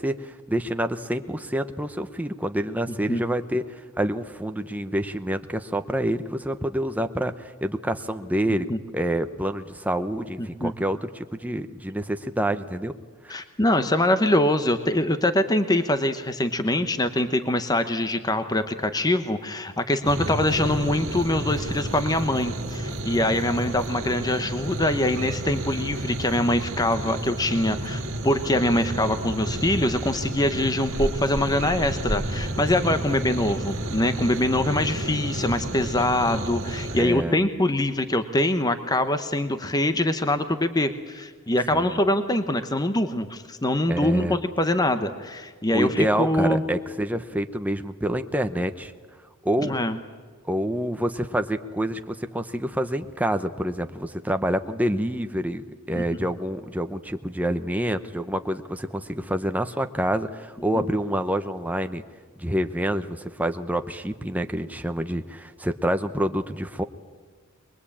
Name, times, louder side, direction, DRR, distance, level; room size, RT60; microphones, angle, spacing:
voice 1, 0.0-8.7 8.9-12.9 13.2-13.4 32.8-33.1 37.0-37.4 41.7-42.0 43.9-44.4 45.7-48.9 49.4-49.8 50.5-62.0 62.4-66.8, right 1 dB, 5° right, 7 dB, 0.8 m, -27 dB
voice 2, 10.4-10.7 13.3-46.6 49.6-50.0 56.0-56.1 60.7-60.8, left 1 dB, 20° left, 9 dB, 1.1 m, -24 dB
sound 1, 20.0-37.0, right 1 dB, 65° right, 2.1 m, -31 dB
22.5 x 22.5 x 8.6 m, 1.5 s
head